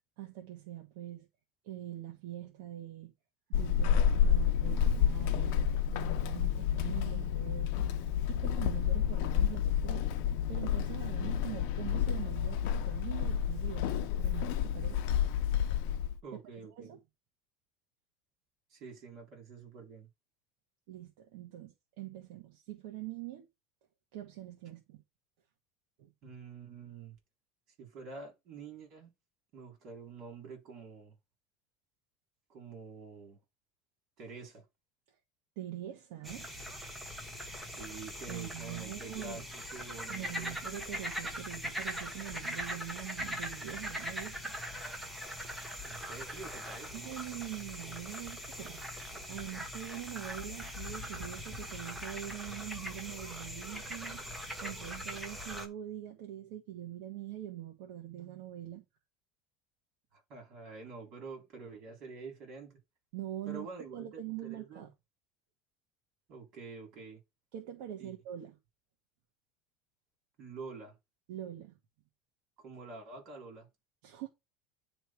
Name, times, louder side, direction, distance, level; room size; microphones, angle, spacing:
voice 1, 0.2-1.3 1.6-3.1 3.5-15.1 15.7-15.9 16.8-17.0 20.9-23.5 24.1-25.0 26.0-26.1 35.6-37.2 38.3-39.4 40.1-44.6 46.9-54.2 54.6-58.8 63.1-63.7 63.9-64.9 67.5-68.5 71.3-71.8 74.0-74.3, right 13 dB, 65° right, 1.3 m, -44 dB
Walk footsteps / Squeak, 3.5-16.2, left 9 dB, 60° left, 0.8 m, -30 dB
voice 2, 16.2-16.9 18.7-20.1 26.2-27.2 27.8-29.1 29.5-31.2 32.5-33.4 34.2-34.6 37.7-40.6 45.9-47.0 60.1-62.8 63.5-65.0 66.3-67.2 68.0-68.2 70.4-71.0 72.6-73.7, right 4 dB, 40° right, 3.6 m, -47 dB
sound 1, 36.2-55.7, equal, 5° right, 1.0 m, -41 dB
10.0 x 3.4 x 4.5 m
cardioid pair, 170°, 0 cm